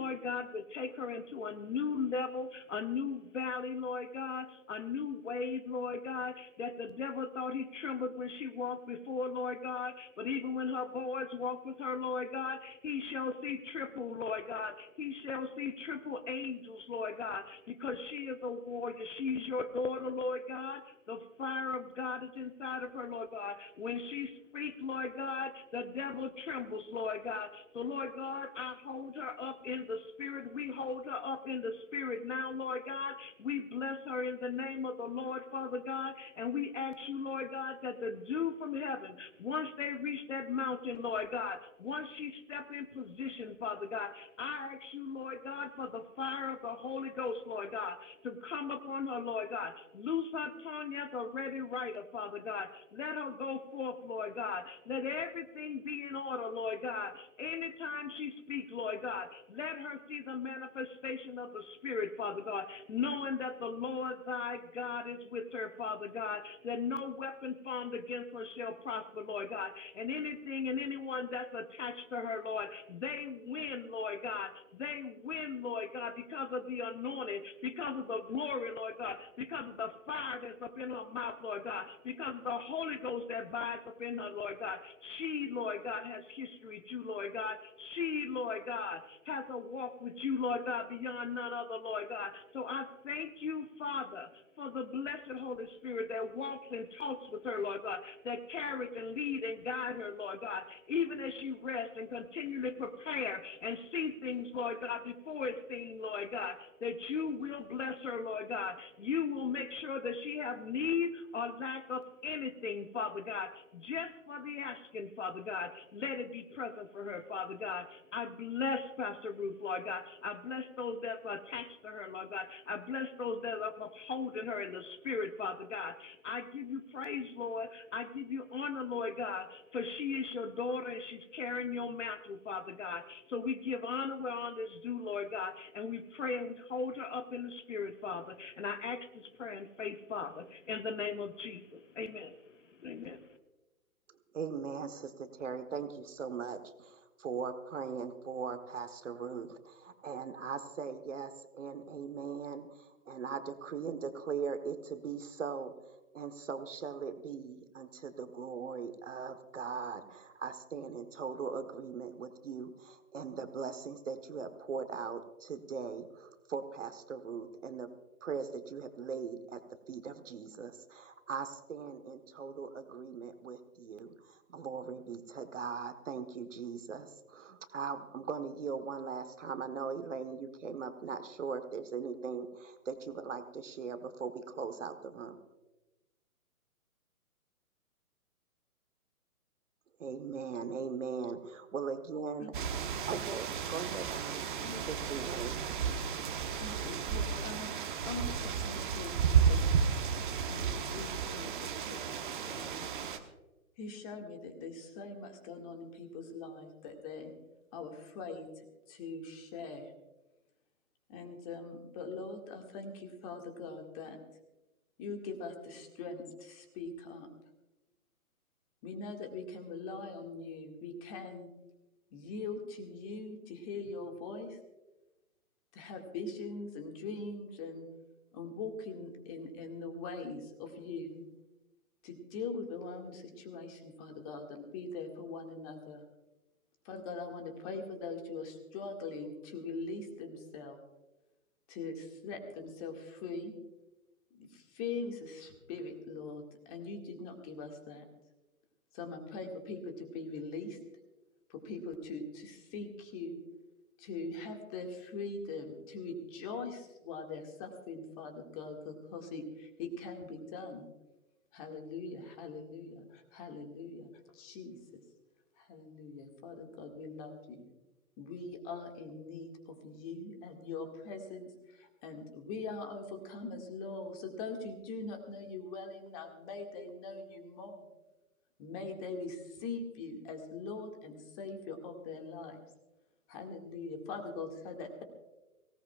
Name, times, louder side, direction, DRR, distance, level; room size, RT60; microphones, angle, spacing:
voice 1, 0.0-143.2, left 5 dB, 55° left, 10 dB, 1.0 m, -37 dB
voice 2, 144.3-155.7 156.1-167.9 168.2-169.6 169.9-185.4 190.0-192.5 193.1-194.4 194.9-195.6, right 6 dB, 55° right, 10 dB, 1.4 m, -40 dB
sound 1, 192.5-203.2, right 7 dB, 35° right, 1.2 m, -32 dB
voice 3, 194.6-194.9 196.6-197.7 198.0-199.8 200.5-202.1 202.4-202.8 203.8-207.3 207.7-208.5 208.9-209.9 211.1-214.2 215.0-217.3 218.8-221.5 222.1-224.6 225.7-227.9 228.3-231.2 232.0-236.0 236.8-240.8 241.7-243.6 244.4-248.0 248.9-250.8 251.5-253.4 254.0-260.8 261.5-265.0 265.6-267.7 268.2-277.8 278.6-282.6 283.3-285.0, left 3 dB, 25° left, 4 dB, 2.1 m, -42 dB
23.5 x 17.5 x 2.4 m, 1.0 s
figure-of-eight pair, 135°, 44 cm